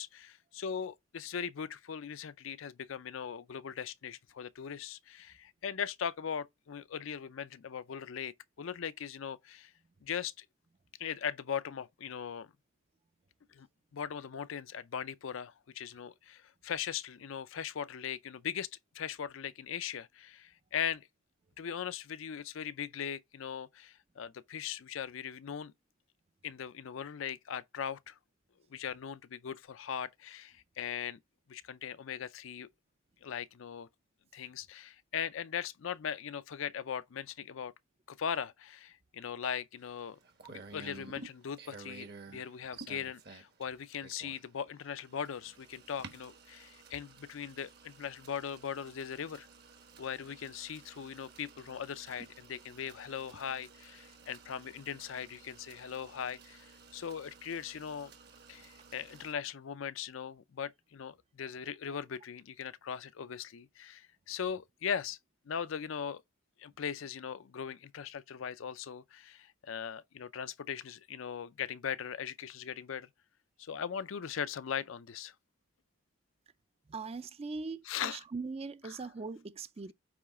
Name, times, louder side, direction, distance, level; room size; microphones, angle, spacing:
voice 1, 0.0-9.7 10.0-10.5 11.0-12.5 13.5-13.7 13.9-18.7 18.9-21.1 21.6-25.7 26.4-28.2 28.7-31.2 31.5-32.7 33.2-33.9 34.3-37.7 38.1-40.2 40.5-49.5 50.0-58.1 58.5-65.2 65.5-66.2 66.6-73.1 73.6-75.3 77.8-78.2 78.8-79.1, left 8 dB, 75° left, 0.4 m, -39 dB
sound 1, 39.8-59.3, right 4 dB, 50° right, 1.1 m, -54 dB
voice 2, 76.9-79.9, right 4 dB, 30° right, 0.4 m, -40 dB
8.6 x 3.2 x 4.7 m
head